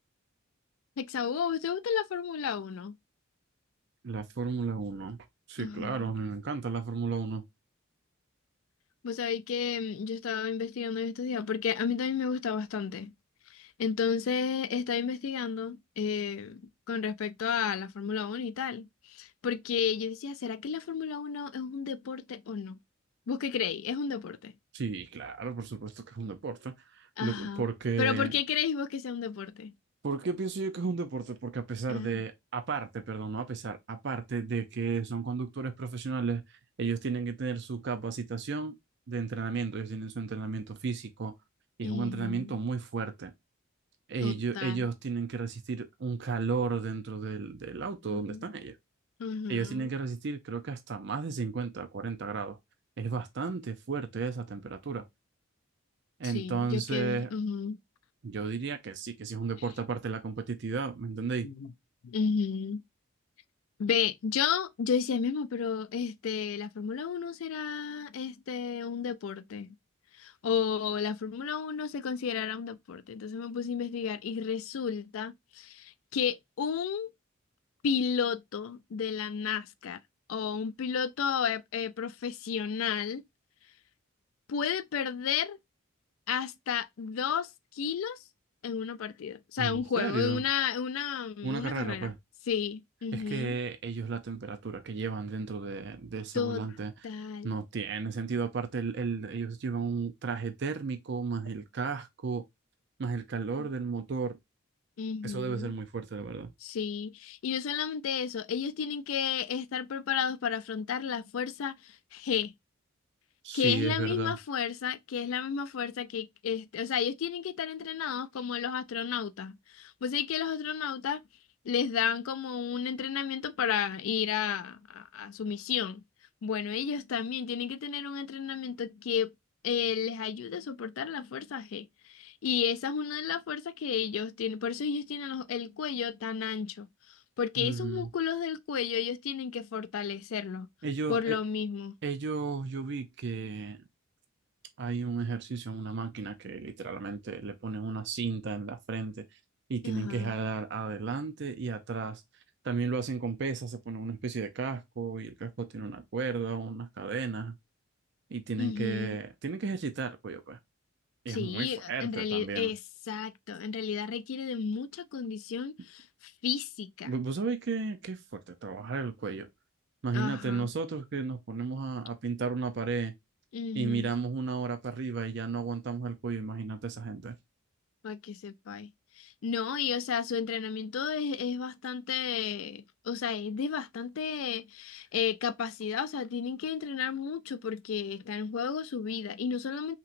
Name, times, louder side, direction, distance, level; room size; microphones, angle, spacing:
voice 1, 1.0-3.0 5.6-6.1 9.0-13.1 13.5-16.6 16.9-22.8 23.3-24.5 27.2-27.6 28.0-29.7 31.9-32.1 41.8-42.5 44.2-44.9 48.1-48.5 49.2-49.9 56.2-57.8 61.4-61.7 62.0-62.8 63.8-69.7 70.2-77.1 77.8-80.0 80.3-83.2 84.5-85.6 86.3-88.2 88.6-92.1 92.5-93.5 96.3-96.6 97.0-97.6 103.6-103.7 105.0-105.7 106.6-112.5 113.5-121.2 121.6-126.0 126.4-129.3 129.6-136.9 137.4-140.7 141.1-141.9 149.8-150.3 158.6-159.2 161.3-162.8 163.1-167.1 170.1-170.7 173.5-174.1 178.0-178.9 179.2-190.0, left 7 dB, 75° left, 0.4 m, -32 dB
voice 2, 4.0-5.2 5.5-7.4 24.7-28.3 30.0-38.8 39.1-41.3 41.8-43.3 44.1-48.8 49.5-52.6 53.0-55.0 56.2-57.3 58.2-61.5 89.6-90.4 91.4-92.2 93.1-96.9 97.4-102.4 103.0-104.4 105.2-106.5 113.4-114.4 137.6-138.1 140.8-141.4 142.0-143.8 144.8-149.4 149.7-152.2 152.6-157.6 158.3-160.6 161.2-162.7 167.0-169.5 170.0-173.1 173.7-177.3, right 4 dB, 55° right, 0.5 m, -34 dB
5.7 x 3.0 x 2.5 m
head